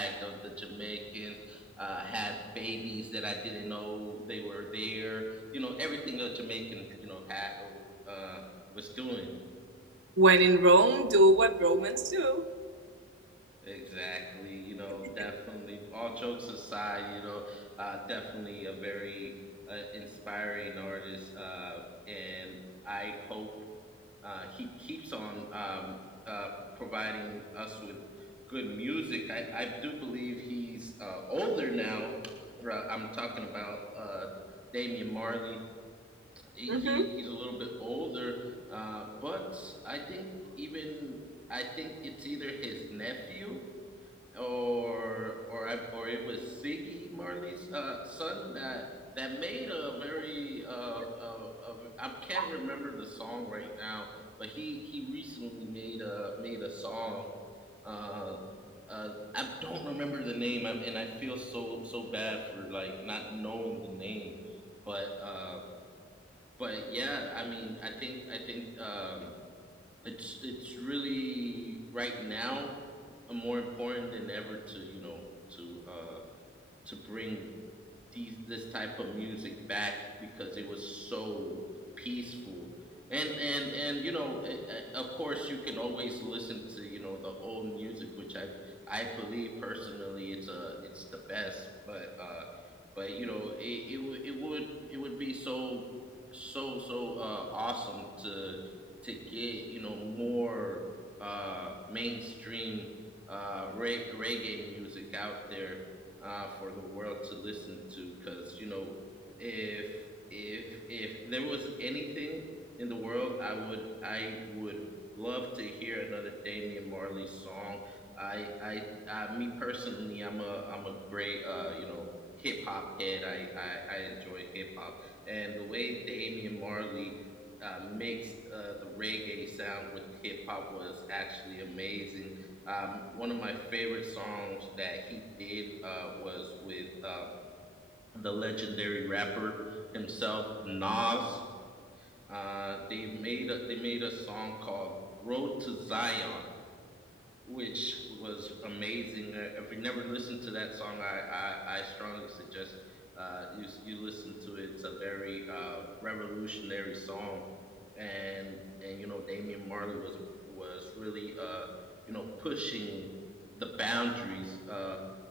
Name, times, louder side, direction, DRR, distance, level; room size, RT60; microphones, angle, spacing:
voice 1, 0.0-8.4 8.7-9.3 13.6-19.4 19.7-22.6 22.8-23.6 24.2-26.0 26.2-34.3 34.7-35.6 36.5-41.2 41.5-43.7 44.3-48.9 49.1-57.3 57.8-58.4 58.9-64.3 64.8-65.6 66.6-69.3 70.0-72.8 73.3-75.2 75.5-76.2 76.8-77.5 78.0-81.6 82.0-82.7 83.1-92.7 93.0-95.9 96.3-98.7 99.0-100.9 101.2-102.9 103.3-105.8 106.2-109.0 109.4-112.4 112.8-114.9 115.1-122.1 122.4-127.3 127.6-137.3 138.1-141.4 142.0-146.5 147.4-157.4 157.9-160.2 160.5-161.7 162.1-163.1 163.6-165.0, right 1 dB, 5° right, 1 dB, 3.2 m, -39 dB
voice 2, 10.2-12.5 14.9-15.3 36.7-37.1 52.3-52.5, right 2 dB, 75° right, 13 dB, 1.1 m, -24 dB
24.5 x 21.0 x 7.9 m, 2.2 s
head